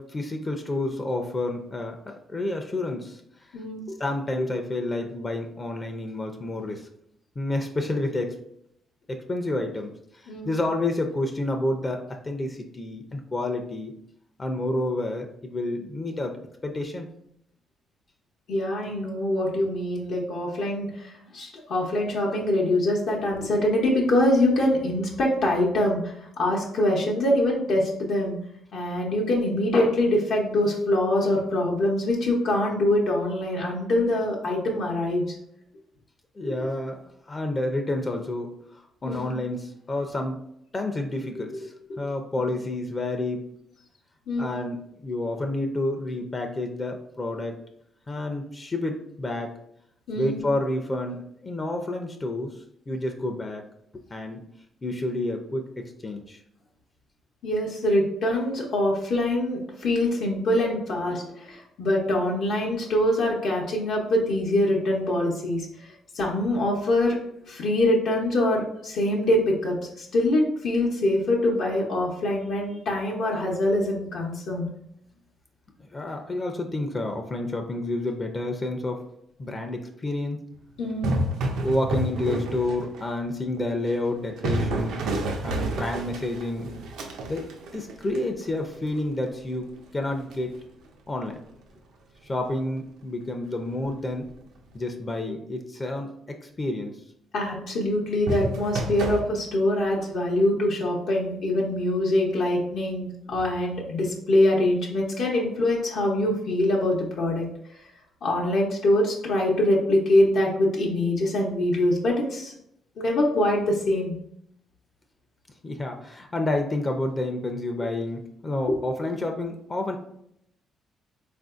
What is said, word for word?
Physical stores offer uh, reassurance. Sometimes I feel like buying online involves more risk, mm, especially with ex- expensive items. There's Mm. always a question about the authenticity and quality, and moreover, it will meet our expectation. Yeah, I know what you mean. Like offline sh- offline shopping reduces that uncertainty because you can inspect item, ask questions and even test them, and you can immediately detect those flaws or problems which you can't do it online until the item arrives. Yeah, and uh, returns also on Hmm. online uh, sometimes it difficult. Uh, policies vary, Hmm. and you often need to repackage the product and ship it back. Hmm. Wait for refund. In offline stores, you just go back and usually a quick exchange. Yes, returns offline feel simple and fast, but online stores are catching up with easier return policies. Some offer free returns or same day pickups. Still, it feels safer to buy offline when time or hassle isn't concerned. Uh, I also think uh, offline shopping gives a better sense of brand experience. Mm. Walking into a store and seeing the layout, decorations, and brand messaging, th- this creates a feeling that you cannot get online. Shopping becomes the more than just buying; it's an experience. Absolutely, the atmosphere of a store adds value to shopping. Even music, lighting, and display arrangements can influence how you feel about the product. Online stores try to replicate that with images and videos, but it's never quite the same. Yeah, and I think about the impulsive buying. You know, offline shopping often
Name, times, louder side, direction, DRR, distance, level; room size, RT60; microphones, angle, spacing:
voice 1, 0.0-3.2 4.0-6.9 7.4-8.4 9.1-13.9 14.4-17.1 36.4-40.4 40.7-43.5 44.4-47.6 48.1-49.5 50.2-52.6 52.9-53.6 53.9-54.4 54.8-56.4 75.9-79.0 79.4-80.4 81.6-85.1 85.4-86.7 87.3-87.5 87.7-90.6 91.1-91.4 92.3-94.3 94.7-97.0 115.6-120.0, left 2 dB, 30° left, 4 dB, 0.4 m, -29 dB
voice 2, 18.5-28.4 28.7-35.4 36.4-36.5 39.0-39.3 44.3-44.5 50.1-50.4 57.4-65.7 66.1-67.2 67.5-74.7 80.8-81.1 97.3-107.4 108.2-112.5 113.0-114.1 118.7-118.8, left 1 dB, 70° left, -3 dB, 0.7 m, -24 dB
sound 1, 80.9-83.1 83.6-88.6 90.3-90.6 98.3-99.2, right 2 dB, 85° right, 0.4 m, -29 dB
3.6 x 2.5 x 2.4 m, 0.74 s
cardioid pair, 90°, 0 cm